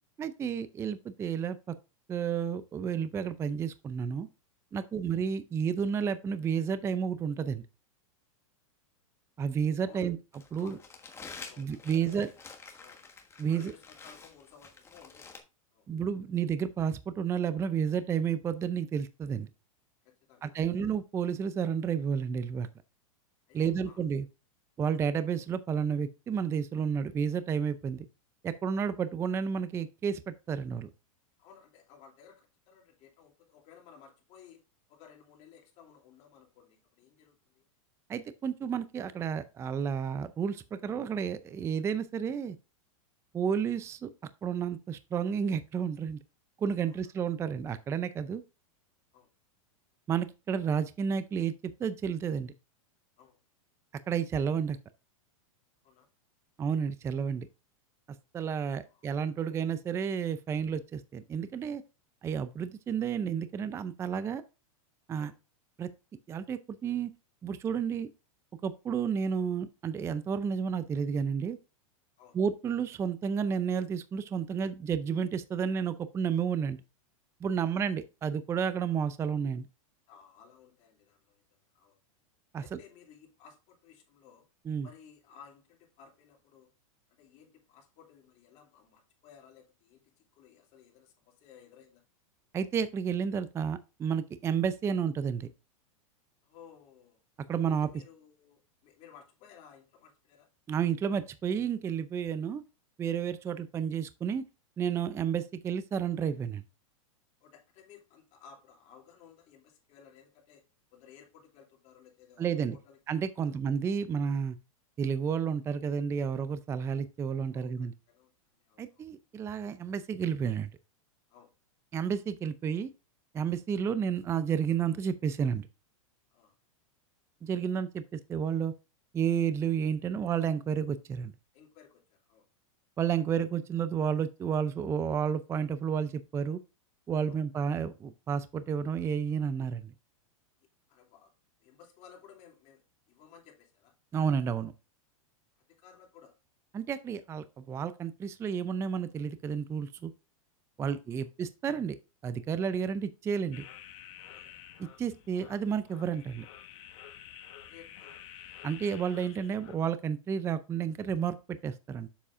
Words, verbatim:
అయితే ఎళ్ళిపోతే ఇలా పక్క వెళ్ళిపోయి అక్కడ పని చేసుకుంటున్నాను. నాకు మరి ఏదున్నా లేకపోయినా వీసా టైమ్ ఒకటుంటదండి. ఆ వీసా టైమ్ అప్పుడు వి వీసా వీసా ఇప్పుడు నీ దగ్గర పాస్‌పోర్ట్ ఉన్నా లేకపోయినా వీసా టైమ్ అయిపోద్దని నీకు తెలుస్తదండి. ఆ టైంలో నువ్వు పోలీసులకి సరెండర్ అయిపోవాలండి ఎళ్ళిపోయి అక్కడ. లేదనుకోండి వాళ్ళ డేటాబేస్‌లో పలానా వ్యక్తి మన దేశంలో ఉన్నాడు. వీసా టైమ్ అయిపోయింది. ఎక్కడున్నాడో పట్టుకోండి అని మనకి కేస్ పెడతారండి వాళ్ళు. అవును. అంటే ఆహ్, వాళ్ళ దగ్గర ఖచ్చితమైన డేటా ఉంటుంది. ఒకవేళ మనం మర్చిపోయి ఒక రెండు, మూడు నెలలు ఎక్స్‌ట్రా ఉన్న ఉన్నామనుకోండి. అప్పుడు ఏం జరుగుతుంది? అయితే కొంచెం మనకి అక్కడ ఆళ్ళ రూల్స్ ప్రకారం అక్కడ ఏ ఏదైనా సరే పోలీసు అక్కడున్నంత స్ట్రాంగ్‌గా ఇంకెక్కడ ఉండరండి. కొన్ని కంట్రీస్‌లో ఉంటారండి. అక్కడనే కాదు. అవును. మనకిక్కడ రాజకీయ నాయకులు ఏది చెప్తే అది చెల్లుతదండి. అవును. అక్కడ అయి చెల్లవండి అక్కడ. అవునా? అవునండి. చెల్లవండి. అస్సలా ఎలాంటోడికైనా సరే ఫైన్‌లొచ్చేస్తాయండి. ఎందుకంటే అయి అభివృద్ధి చెందాయండి. ఎందుకనంటే అంతలాగా ఆహ్, ప్రతి అంటే కొన్ని ఇప్పుడు చూడండి ఒకప్పుడు నేను అంటే ఎంతవరకు నిజమో నాకు తెలీదు గానండి. అవును. కోర్టులు సొంతంగా నిర్ణయాలు తీసుకుంటూ సొంతంగా జడ్జిమెంట్ ఇస్తదని నేను ఒకప్పుడు నమ్మేవాడినండి. ఇప్పుడు నమ్మనండి. అది కూడా అక్కడ మోసాలున్నాయండి. చాలా ఉంటాయండి దాంట్లో నిజంగా. అవును. అసలు అయితే మీరు ఈ పాస్‌పోర్ట్ విషయంలో హ్మ్. మరి ఆ ఇంటింటి పారిపోయినప్పుడు అంటే ఏంటి పాస్‌పోర్ట్ మరి ఎలా మ మర్చిపోయారా? లేకపోతే ఏంటి చిక్కులు? అసలు ఏదైనా సమస్య ఎదురైందా? అయితే ఇక్కడికెళ్ళిన తర్వాత మనకి ఎంబసీ అని ఉంటదండి. ఓహ్! అక్కడ మన అంటే ఆఫీస్ మీరు మీ మీరు మర్చిపోయారా? ఇంట్లో మర్చిపోయారా? ఆ! ఇంట్లో మర్చిపోయి ఇంకెళ్ళిపోయాను. వేరే వేరే చోట్ల పని చేసుకొని నేను ఎంబసీకెళ్ళి సరెండర్ అయిపోయానండి. ఓకే. అంటే మీకు అంత అప్పుడు అవగాహన ఉందా ఎంబసీకి వెళ్ళాలని? ఎందుకంటే కొందరు ఎయిర్‌పోర్ట్‌కి వెళ్తుంటారు. లేతే ఏదో లేదండి. హోటల్‌కి అంటే కొంతమంది మన తెలుగు వాళ్ళుంటారు కదండీ! ఎవరో ఒకరు సలహాలు ఇచ్చేవాళ్ళుంటారు అవును. కదండీ! ఖచ్చితంగా ఉంటారండి. అవును. అయితే అవును. ఇలాగ ఎంబసీకెళ్ళిపోయానండి. అవును. ఎంబసీకెళ్ళిపోయి ఎంబసీలో నేను ఆహ్, జరిగిందంతా చెప్పేసానండి. ఆ! జరిగిందంతా చెప్పేస్తే వాళ్ళు ఏళ్ళు ఏంటని వాళ్ళ ఎంక్వైరీకొచ్చారండి. ఎంక్వైరీకొచ్చారు. అవును. వాళ్ళు ఎంక్వైరీకొచ్చిన తర్వాత వాళ్ళొచ్చి వాళ్ళ సు వాళ్ళ పాయింట్ ఆఫ్ వ్యూ వాళ్ళు చెప్పారు. వాళ్ళు అవును. మేము పా పాస్‌పోర్ట్ ఇవ్వను ఏయి అని అన్నారండి. ఎ ఆహ్, వ ఎంబసీ వాళ్ళకి కూడా మేము మేము ఇవ్వమని చెప్పేసారా? అవునండి. అవును. అధికారులకు కూడా? అంటే అక్కడ ఆళ్ళ వాళ్ళ కంట్రీస్‌లో ఏమున్నాయో మనకు తెలీదు కదండీ రూల్సు. వాళ్ళు ఇప్పిస్తారండి. అధికారులు అడిగారంటే ఇచ్చేయాలండి. ఇచ్చేస్తే అది మనకివ్వరంటండి. అదేంటి? అంటే వాళ్ళేంటంటే వాళ్ళ కంట్రీ రాకుండా ఇంకా రిమార్క్ పెట్టేస్తారంట.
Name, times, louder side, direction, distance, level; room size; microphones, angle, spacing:
voice 1, 0.2-1.7 2.1-4.3 4.7-7.6 9.4-10.2 10.5-10.8 11.6-12.3 13.4-13.7 15.9-19.5 20.4-22.7 23.5-24.3 24.8-28.1 28.4-30.9 38.1-42.6 43.3-44.1 44.4-46.2 46.6-48.4 50.1-52.5 54.1-54.8 56.6-57.5 58.3-61.8 62.2-64.4 65.1-65.3 65.8-65.9 66.3-67.1 67.4-68.1 68.6-71.6 72.3-76.8 77.4-79.7 82.5-82.8 84.7-84.9 92.5-95.5 97.5-97.9 100.7-102.6 103.0-104.4 104.8-106.6 112.4-112.8 113.1-114.6 115.0-117.9 118.8-120.7 121.9-122.9 123.3-125.7 127.4-128.7 129.1-131.3 133.0-136.6 137.1-139.9 144.1-144.7 146.7-150.1 150.8-152.0 152.2-153.6 154.8-156.5 158.6-162.1, right 7 dB, 15° right, 0.4 m, -31 dB
Crumpling crinkling, 10.3-15.4, left 4 dB, 15° left, 1.3 m, -49 dB
voice 2, 11.2-12.4 12.8-13.0 13.5-15.4 15.7-15.9 20.0-20.7 23.5-24.0 31.4-34.6 34.9-37.7 46.8-47.1 49.1-49.3 53.2-53.4 55.8-56.1 58.8-59.1 59.4-59.5 65.1-65.4 72.2-72.4 77.5-77.8 80.1-81.4 81.7-82.0 82.6-84.4 84.8-86.7 87.1-92.0 96.4-97.2 97.8-100.5 103.4-103.5 107.4-110.6 110.9-113.6 117.5-118.3 118.6-119.1 121.3-121.5 126.3-126.5 131.5-132.5 137.3-137.4 140.9-141.3 141.6-143.9 145.7-146.4 150.9-151.3 154.2-154.6 157.6-158.2, left 7 dB, 40° left, 2.6 m, -57 dB
sound 1, 153.5-159.8, left 11 dB, 60° left, 1.2 m, -50 dB
7.2 x 7.0 x 2.5 m
hypercardioid pair, 135°, 18 cm